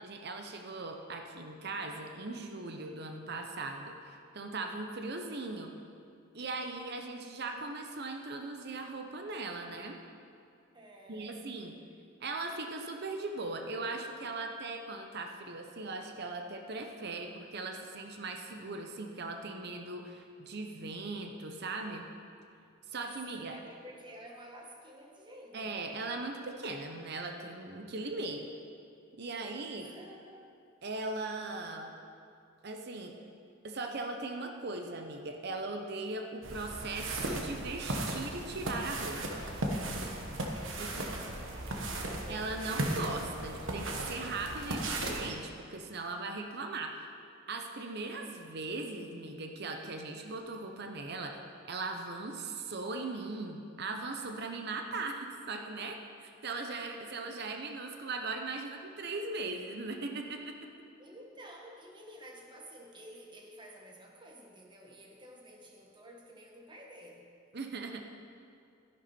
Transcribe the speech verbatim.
Ela chegou aqui em casa em julho do ano passado, então estava um friozinho. E aí a gente já começou a introduzir a roupa nela, né? E É, assim, ela fica super de boa. Eu acho que ela até, quando tá frio assim, eu acho que ela até prefere, porque ela se sente mais segura, assim, porque ela tem medo de vento, sabe? Só que, amiga, sim, porque ela é uma lasquinha de gente. é, ela é muito pequena, né? Ela tem um quilo e meio. E aí, ela, assim, só que ela tem uma coisa, amiga. Ela odeia o processo de vestir e tirar a roupa. Ela não gosta de ter que ser rápido e eficiente, porque senão ela vai reclamar. As primeiras vezes, amiga, que a, que a gente botou roupa nela, ela avançou em mim, avançou pra me matar. Só que, né? Se ela já é, se ela já é minúscula agora, imagina com três meses, né? Então, e menina, tipo assim, ele, ele faz a mesma coisa, entendeu? E ele tem uns dentinhos tortos que nem o do pai dele.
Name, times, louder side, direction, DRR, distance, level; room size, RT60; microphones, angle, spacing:
voice 1, 0.0-5.7 6.3-10.0 11.1-11.8 12.2-22.0 22.9-23.6 25.5-28.5 29.2-29.9 30.8-31.9 32.6-33.1 33.6-39.5 40.8-41.3 42.3-47.1 47.5-51.4 51.6-60.7 67.5-68.0, right 3 dB, 55° right, 4 dB, 0.9 m, -39 dB
voice 2, 10.7-11.5 23.3-25.9 29.7-30.5 40.6-42.6 57.0-57.4 61.0-67.3, equal, 25° right, 0 dB, 1.5 m, -52 dB
sound 1, 36.4-45.3, right 1 dB, 70° right, 1.3 m, -36 dB
13.0 x 10.5 x 4.4 m, 2.4 s
head